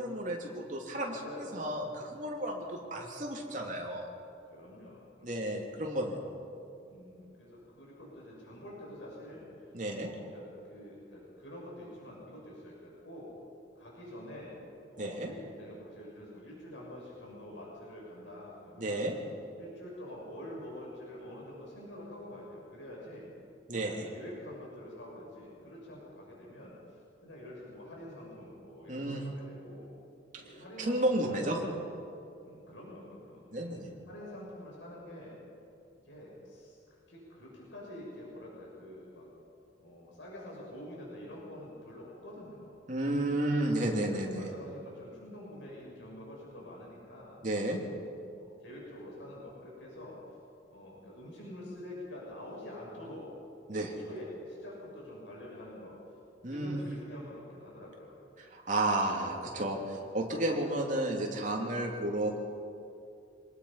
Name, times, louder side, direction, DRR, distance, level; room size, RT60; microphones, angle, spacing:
voice 1, 0.0-4.1 5.2-6.3 9.7-10.1 15.0-15.3 18.8-19.2 23.7-24.1 28.9-29.2 30.3-30.4 30.8-31.6 33.5-33.9 42.9-44.5 47.4-47.8 53.7-53.9 56.4-56.8 58.4-62.4, right 1 dB, 45° right, 0 dB, 3.1 m, -32 dB
voice 2, 1.0-1.8 4.4-5.5 6.8-9.7 10.0-13.3 13.8-14.6 14.9-19.0 19.5-23.3 23.7-29.9 30.4-31.8 32.4-33.7 34.1-35.4 36.0-39.3 39.8-43.3 43.9-48.0 48.4-50.2 50.7-53.3 53.7-56.0 56.4-58.3, left 1 dB, 90° left, -4 dB, 6.9 m, -47 dB
26.0 x 20.0 x 5.8 m, 2.5 s
head